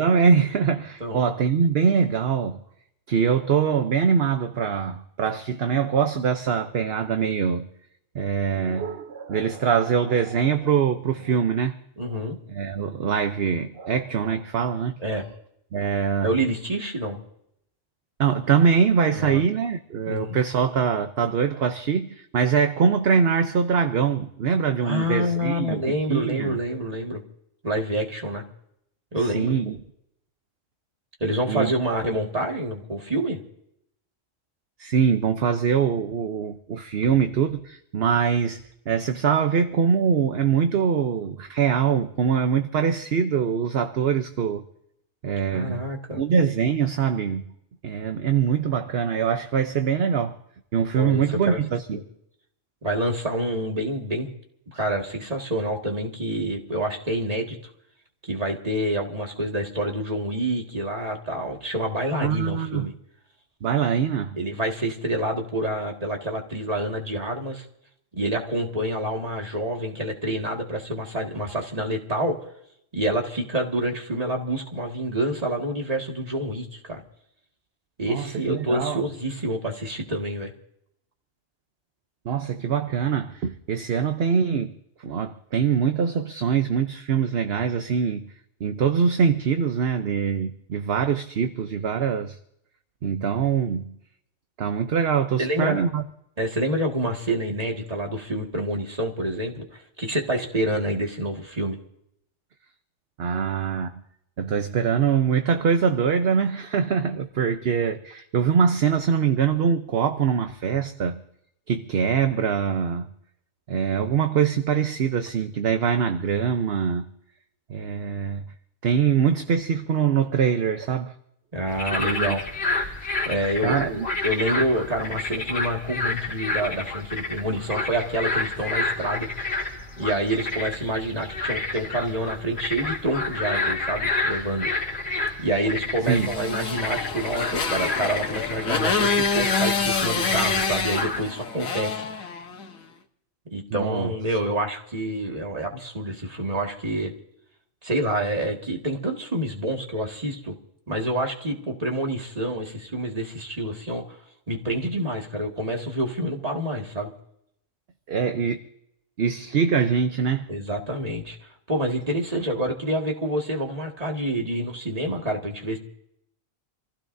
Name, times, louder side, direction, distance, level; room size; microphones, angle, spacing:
voice 1, 0.0-2.6 3.1-7.7 8.1-11.8 12.1-15.0 15.7-16.3 18.2-26.6 29.2-29.8 31.5-31.7 34.8-44.6 45.2-45.8 46.2-47.4 47.8-50.4 50.7-52.0 62.2-62.9 63.6-64.4 78.1-79.0 82.3-84.7 85.0-88.3 88.6-92.4 93.0-94.0 94.6-96.0 103.2-103.9 104.4-111.2 111.7-113.1 113.7-117.0 117.7-118.4 118.8-121.1 122.0-122.4 123.6-124.1 136.1-136.3 143.7-144.1 158.1-158.6 159.2-160.5, right 7 dB, 55° right, 0.9 m, -23 dB
voice 2, 1.0-1.3 12.0-12.4 15.0-15.3 16.2-17.2 19.1-19.4 20.1-20.4 24.8-27.2 27.6-28.4 29.1-29.7 31.2-33.4 45.5-46.2 50.9-51.6 51.9-52.0 52.8-54.3 54.7-57.6 58.2-62.9 64.3-67.6 68.1-72.4 72.9-77.0 78.0-80.5 95.4-95.8 96.4-101.8 121.5-122.4 123.3-129.5 130.0-134.7 135.4-142.0 143.5-147.1 147.8-150.6 150.9-154.2 154.5-157.1 160.5-161.4 161.7-165.8, right 1 dB, 30° right, 2.0 m, -27 dB
sound 1, 121.7-141.2, left 2 dB, 50° left, 2.4 m, -30 dB
Motorcycle, 136.1-142.8, left 5 dB, 85° left, 1.7 m, -27 dB
27.5 x 15.5 x 2.7 m
omnidirectional pair, 1.4 m